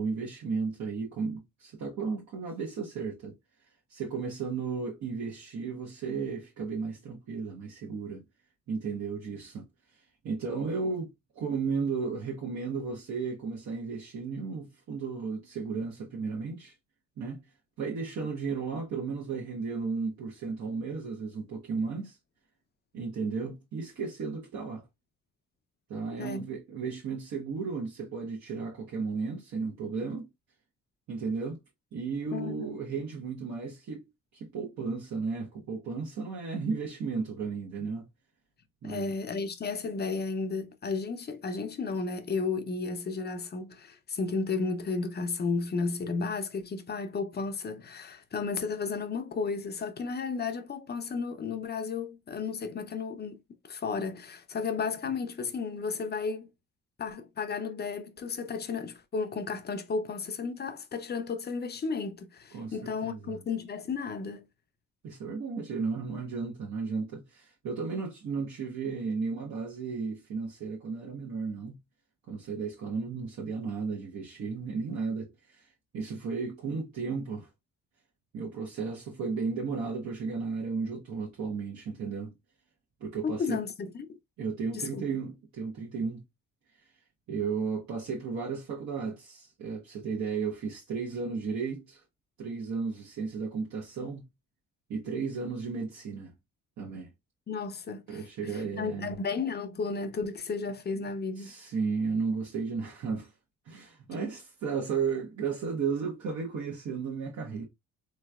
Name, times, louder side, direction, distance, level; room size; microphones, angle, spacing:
voice 1, 0.0-3.3 3.9-8.2 8.7-9.6 10.2-16.7 17.2-17.4 17.8-22.2 22.9-24.8 25.9-30.3 31.1-31.6 31.9-34.0 34.3-38.1 38.8-39.2 62.5-63.4 65.0-71.8 72.3-77.5 78.3-82.3 83.0-83.6 84.4-86.2 86.8-86.9 87.3-92.0 92.4-94.2 94.9-96.3 96.8-97.1 98.1-99.2 101.4-103.3 103.6-107.6, right 5 dB, 65° right, 1.0 m, -34 dB
voice 2, 26.2-26.5 32.3-32.8 38.8-53.4 53.6-56.5 57.0-64.5 83.2-84.2 84.7-85.1 97.5-101.5, left 4 dB, 35° left, 0.6 m, -33 dB
3.3 x 3.1 x 2.3 m
cardioid pair, 90°, 30 cm